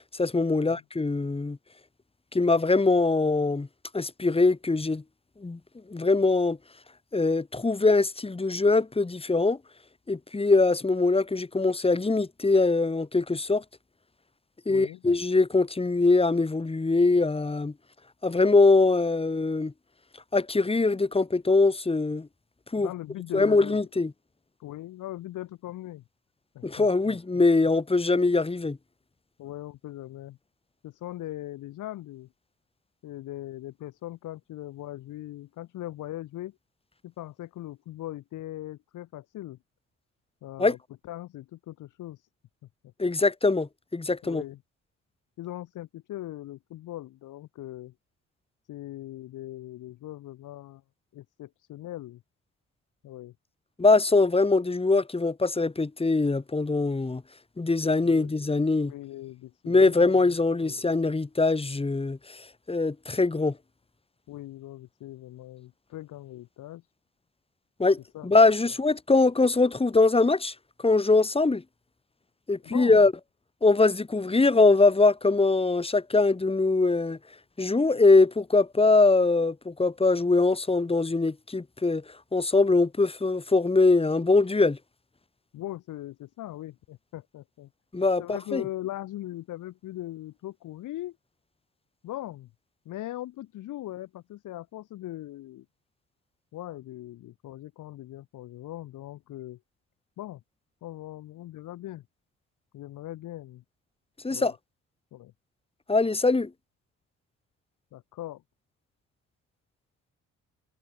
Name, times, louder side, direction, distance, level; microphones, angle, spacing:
voice 1, 0.2-1.6 2.3-3.7 3.9-5.0 5.4-5.6 5.9-6.6 7.1-9.6 10.1-13.6 14.7-17.7 18.2-19.7 20.3-22.3 22.7-22.9 23.3-24.1 26.6-28.8 40.6-40.7 43.0-44.4 53.8-57.2 57.6-58.9 59.7-62.4 62.7-63.6 67.8-70.5 70.8-71.6 72.5-73.1 73.6-77.2 77.6-82.0 82.3-84.8 87.9-88.6 104.2-104.5 105.9-106.5, left 3 dB, 20° left, 2.7 m, -22 dB
voice 2, 14.7-15.0 22.8-23.8 24.6-26.0 26.5-27.2 29.4-30.4 30.8-32.3 33.0-36.5 37.0-39.6 40.4-40.8 41.0-42.3 44.2-44.6 45.4-47.9 48.7-50.8 51.1-52.2 53.0-53.3 58.0-58.3 58.8-60.3 60.6-60.8 64.3-66.8 68.1-68.3 72.6-73.0 85.5-87.7 88.2-91.2 92.0-92.5 92.8-95.6 96.5-99.6 100.2-100.4 100.8-102.0 102.7-103.6 104.3-104.5 105.1-105.3 107.9-108.4, left 14 dB, 85° left, 4.7 m, -40 dB
cardioid pair, 90°, 30 cm